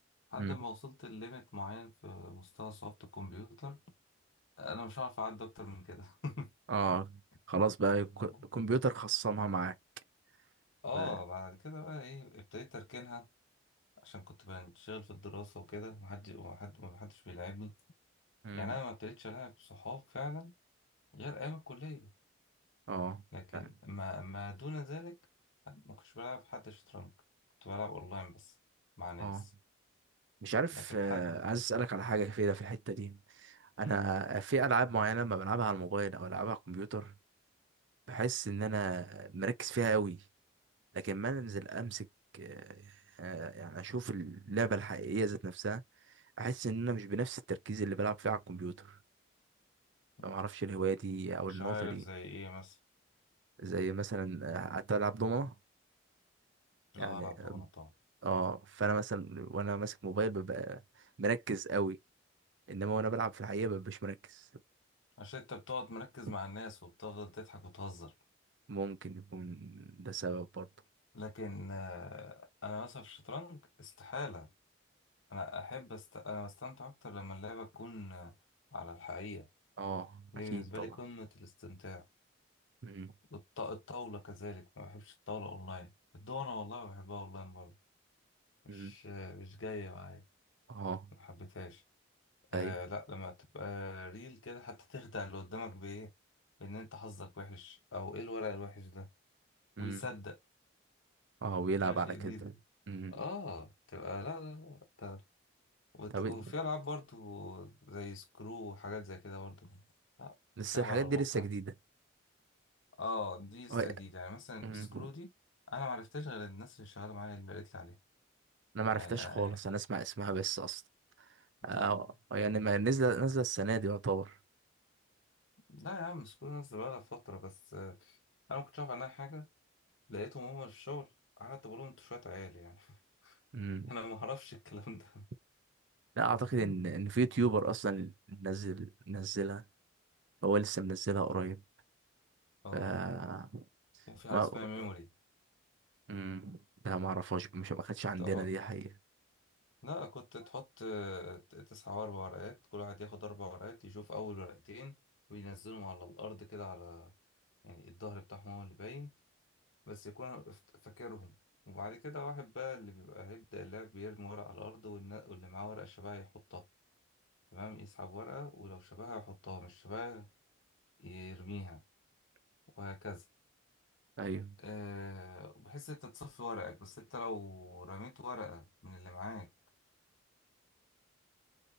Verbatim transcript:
لحد امم. ما وصلت لليميت معين في مستوى صعوبة الكمبيوتر. انا مش عارف اعدي اكتر من كده. اه، خلاص بقى الك- الكمبيوتر خصمها معاك. اه، ف- بعد كده بقى ايه ابتديت اركنها، عشان كنت بنشغل في الدراسة وكده، محد محد محدش بيلعبني. يعني انا امم. ما ابتديتش العب صحاب فعلا غير ايام الكلية. اه لكن يعني. ما ما دون ذلك ما كنتش بلعب حد شطرنج، كنت بلعب اونلاين بس مع اه، ناس. مش عارف، لكن آه، عايز حد. اسالك على حاجه كده في الحته دي. انا في العاب معينه لما بلعبها على الموبايل او العبها على الكمبيوتر بحس ان انا مركز فيها قوي، لكن ما انزل امسك، آه، آه، يعني اشوف اللعبه الحقيقيه ذات نفسها، احس ان انا مش بنفس التركيز اللي بلعب فيه على الكمبيوتر. ما اعرفش الهوايه دي او مش النقطه عارف دي. زي ايه مثلا. زي مثلا آه، هتلعب دومنه اه، يعني. العب دومنة طبعا. اه، فانا مثلا وانا ماسك موبايل ببقى مركز قوي، انما وانا بلعب في الحقيقه مببقاش مركز. عشان انت بتقعد مركز مع الناس وبتفضل تضحك وتهزر. ممكن يكون ده سبب برضه. لكن آه، انا مثلا في الشطرنج استحالة. انا احب است... انا بستمتع اكتر لما اللعبة تكون آه، على الحقيقة. اه دي اكيد بالنسبة لي طبعا. قمة الاستمتاع. مم. والط... الطاولة كذلك، ما بحبش الطاولة اونلاين. الدومنة والله بحبها اونلاين برضه. مم. مش آه، مش جاية معايا. اه. ما حبيتهاش. ايوه. آه لا، لما تبقى ريل كده حتى تخدع اللي قدامك بإيه، بإن أنت حظك وحش أو إيه الورق الوحش ده، مم. ويصدق. اه، ويلعب على عارف دي كده. دي مم. آه تبقى لا لا لا ده. وت- طب وفي ألعاب برضه زي سكرو وحاجات زي كده برضه. لا، لسه الحاجات دي لسه بفكر. جديده. آه دي لسه اه. جديدة، يعني مثلا سكرو مم. دي أنا معرفتهاش غير الناس اللي شغالة معايا اللي قالت لي عليها. انا ما يعني عرفتهاش آه خالص، انا اسمع اسمها بس اصلا. اه يعني ما نزل نزل السنه دي يعتبر. لا يا عم، سكرو نازلة بقالها فترة، بس آه أنا ما كنتش عارف عنها حاجة. لقيتهم هما في الشغل، قعدت بقول لهم انتوا شوية عيال يعني. مم. انا ما اعرفش الكلام ده. لا اعتقد ان ان في يوتيوبر اصلا نزل نزلها، هو لسه منزلها قريب. ف اه، وفي حاجة اسمها ما ميموري. مم. لا ما اعرفهاش، مش ما كانتش عندنا تقعد. دي حقيقة. لا، كنت تحط آه، تسعة وأربع ورقات، كل واحد ياخد أربع ورقات، يشوف أول ورقتين وينزلهم على الأرض كده، على يعني الظهر بتاعهم هو اللي باين، بس يكون افت- فاكرهم. وبعد كده واحد بقى اللي بيبقى هيبدأ اللعب بيرمي ورقة على الأرض، والنا- واللي معاه ورقة شبهها يحطها. تمام، يسحب ورقة ولو شبهها يحطها، مش شبهها يرميها، وهكذا. ايوه. أه بحس انت تصفي ورقك، بس انت لو رميت ورقة من اللي معاك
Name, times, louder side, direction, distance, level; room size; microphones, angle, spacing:
voice 1, 0.3-3.8 4.6-6.5 10.8-13.3 14.0-17.7 18.5-20.5 21.1-22.1 23.3-25.2 25.7-27.1 27.6-28.5 29.0-29.5 30.7-31.3 32.1-32.2 33.8-34.1 50.2-50.4 51.5-52.8 56.9-57.9 65.2-68.1 71.1-74.5 75.3-78.3 78.7-79.5 80.3-82.0 83.3-87.7 88.6-90.2 91.2-91.8 92.5-96.1 96.6-99.1 99.8-100.4 101.8-102.4 103.1-105.2 105.9-109.8 110.2-110.4 110.7-111.4 113.0-115.3 115.7-118.0 118.9-119.6 121.6-122.1 125.7-128.2 128.5-129.5 130.1-131.1 131.4-133.0 133.2-133.3 133.9-135.2 136.6-137.0 142.6-143.0 144.1-145.1 148.2-148.5 149.8-155.0 155.3-157.1 157.6-159.1 159.9-161.3 161.7-166.6 167.5-170.3 171.0-171.8 172.8-173.2 174.6-179.5, left 3 dB, 85° left, 1.1 m, -43 dB
voice 2, 6.7-7.2 7.5-9.7 10.9-11.1 18.4-18.7 22.9-23.2 23.5-23.6 29.2-29.4 30.4-37.1 38.1-40.2 40.9-42.1 42.3-42.9 43.2-45.8 46.4-49.0 50.2-52.0 53.6-55.5 57.0-57.6 58.2-60.8 61.2-62.0 62.7-64.5 68.7-70.7 79.8-80.2 80.5-80.9 82.8-83.1 88.7-88.9 90.7-91.1 92.5-92.8 99.8-100.0 101.4-102.5 102.9-103.1 106.1-106.4 110.6-111.6 113.7-113.9 114.6-115.1 118.7-120.8 121.6-124.4 133.5-133.9 136.2-139.6 140.4-141.6 142.7-143.6 144.3-144.5 146.1-146.6 146.8-148.8 174.2-174.5, right 4 dB, 70° right, 0.5 m, -34 dB
6.6 x 2.9 x 2.7 m
head